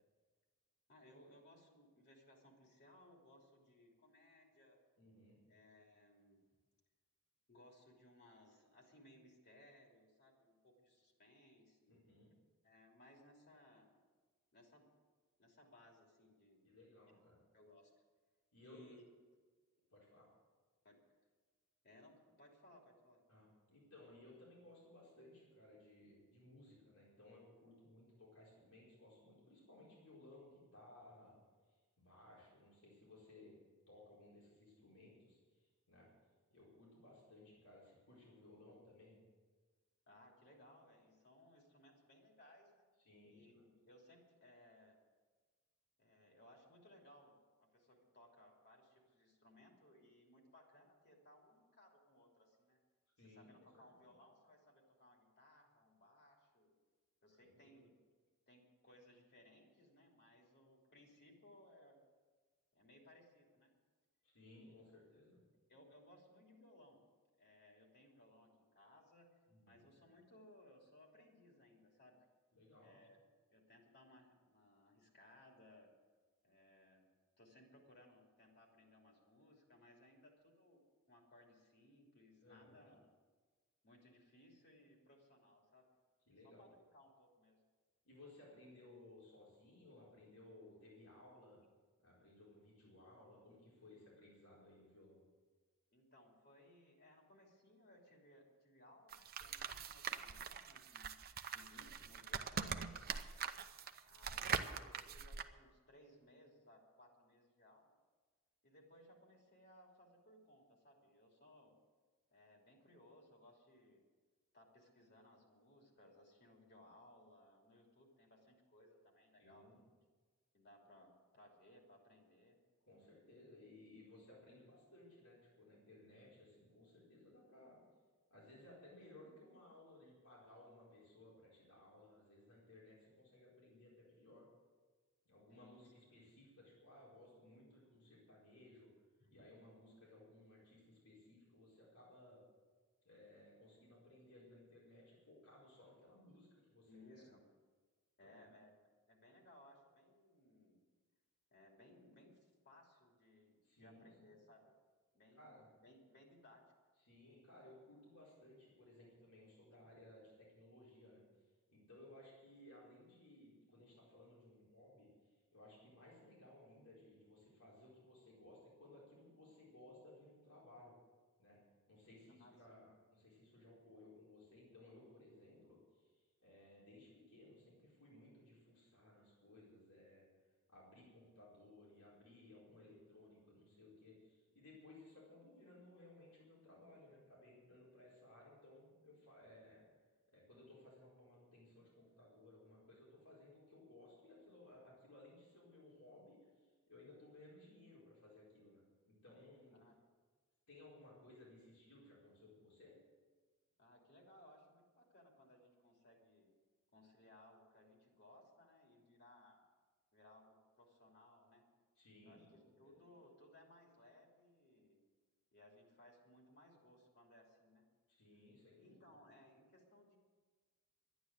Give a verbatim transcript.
Ah, eu eu gosto de investigação policial, gosto de comédia, Uhum. eh, gosto de umas assim, meio mistério, sabe, um pouco de suspense, eh, mais nessa nessa nessa base, assim, de de Que legal, cara. que eu gosto. E eu E pode falar. pode é, não, pode falar, pode falar. Ah, então, e eu também gosto bastante, cara, de, de música, né? Então eu curto muito tocar instrumentos, gosto muito, principalmente violão, guitarra, baixo. Não sei se você toca algum desses instrumentos, né? Eu curto bastante, cara. Você curte o violão também? Ah, que legal, velho. E são instrumentos bem legais, né. Sim, E cara. eu sempre, eh eh, eu acho muito legal uma pessoa que toca vários tipos de instrumento e muito bacana porque tá um linkado com o outro, assim, né. Você Sim, sabendo com tocar um certeza. violão, você vai saber tocar uma guitarra, um baixo. Eu sei que Sem dúvida. tem tem coisas diferentes, né, mas o princípio é é meio parecido, né. Sim, com certeza. Eu eu gosto muito de violão. Eh, eu tenho violão aqui em casa, mas eu Uhum. sou muito eu sou aprendiz ainda, sabe. Legal. Eh, eu tento dar uma uma arriscada, eh, tô sempre procurando tentar aprender umas música, mas ainda tudo com acorde simples, Aham. nada muito difícil e profissional, sabe. Que Só pra legal. brincar um pouco mesmo. E você aprendeu sozinho? Aprendeu, teve aula? Aprendeu por videoaula? Como que foi esse aprendizado aí do violão? Então, foi é, no comecinho eu tive tive aula, né, porque eu não tinha muita noção de de ritmo, de acorde e tal. Aí eu fiz acho que uns três meses a quatro meses de aula, e depois já comecei a fazer por conta, sabe. Eu sou, eh, bem curioso, eu gosto de estar pesquisando as músicas, assistindo videoaula, no YouTube tem bastante coisa também legal Sim, que que dá pra pra ver, pra aprender. com certeza. E, e você aprende bastante, né? Tipo, na internet, assim, com certeza dá pra. Às vezes é até melhor do que uma aula de pagar alguma pessoa pra te dar aula. Às vezes na internet você consegue aprender até melhor. Alguma Sim, música sim. específica, tipo, ah, eu gosto muito de um sertanejo, e aí uma música de algum artista específico, você acaba é, conseguindo aprender ali na internet focado só naquela música que você quer, né? Isso. É, Então, é é bem legal, eu acho bem é bem bem fácil de de sim, aprender, sim. sabe. Bem Cara, bem bem didático. sim, cara, eu curto bastante, por exemplo, também, eu sou da área de tecnologia, né? Então eu acho que além de, quando a gente tá falando de um hobby, eu acho que mais legal ainda de, de você fazer o que você gosta é quando aquilo que você gosta vira um trabalho, né? Não sei se isso Ah, sim. já, não sei se isso já ocorreu com você. Então eu, por exemplo, é, desde pequeno, sempre fui muito de fuçar nas coisas, é, abrir computador e abrir algum eletrônico, não sei o quê. E depois isso acabou virando realmente o meu trabalho, né? Acabei entrando para essa área, então eu fa é, é, quando eu tô fazendo alguma manutenção de computador, alguma coisa, eu tô fazendo o que eu gosto e aquilo, aquilo além de ser o meu hobby, eu ainda tô ganhando dinheiro para fazer aquilo, né? Então, Ah, tem alguma coisa desse estilo que já aconteceu com você? ah, que legal, eu acho muito bacana quando a gente consegue conciliar algo que a gente gosta, né, e virar virar algo profissional, né. Eu Sim, acho com que certeza. tudo tudo é mais leve e e a gente faz com muito mais gosto quando é assim, né. Sim, sem dúvida. Então, é em questão de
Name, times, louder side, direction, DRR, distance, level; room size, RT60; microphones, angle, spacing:
voice 1, 0.9-4.8 5.5-6.4 7.5-12.1 12.6-14.0 14.5-14.9 15.4-16.7 17.5-17.9 18.6-19.1 20.8-21.0 21.8-23.2 40.1-42.9 43.3-45.0 46.0-52.8 53.2-56.8 57.2-57.9 58.5-62.0 62.7-63.7 64.5-64.9 65.7-67.0 67.3-69.3 69.7-72.2 72.8-73.2 73.5-75.9 76.4-77.1 77.4-80.8 81.1-83.2 83.8-85.9 86.4-87.6 95.9-101.1 101.5-103.1 104.0-108.0 108.6-111.7 112.3-114.0 114.5-119.8 120.5-122.6 135.5-136.1 139.2-139.4 146.9-147.4 148.2-148.7 149.1-150.8 151.5-154.7 155.1-156.6 159.8-159.9 172.4-172.9 199.7-200.0 203.8-206.5 206.9-209.7 210.1-211.6 212.2-215.0 215.5-217.8 218.8-220.2, left 1 dB, 50° left, 1 dB, 3.2 m, -64 dB
voice 2, 5.0-5.4 11.9-12.3 16.6-17.4 18.5-19.0 19.9-20.3 23.3-31.4 32.0-33.6 33.9-36.1 36.5-39.2 43.0-43.7 53.2-54.1 57.4-57.9 64.2-65.4 69.5-69.8 72.5-73.0 82.4-82.9 86.3-86.7 88.0-91.6 92.0-95.2 119.4-119.9 122.9-127.8 128.3-134.5 135.2-138.9 139.3-142.4 143.0-147.3 148.2-148.5 153.6-154.3 155.3-155.7 157.0-161.2 161.7-170.9 171.4-171.6 171.9-180.3 180.7-189.8 190.3-199.8 200.7-202.9 212.0-212.6 212.8-213.1 218.1-219.1, left 2 dB, 80° left, -5 dB, 4.6 m, -61 dB
sound 1, 99.1-105.5, right 6 dB, 45° right, 0.7 m, -43 dB
12.5 x 10.5 x 8.0 m, 1.4 s
head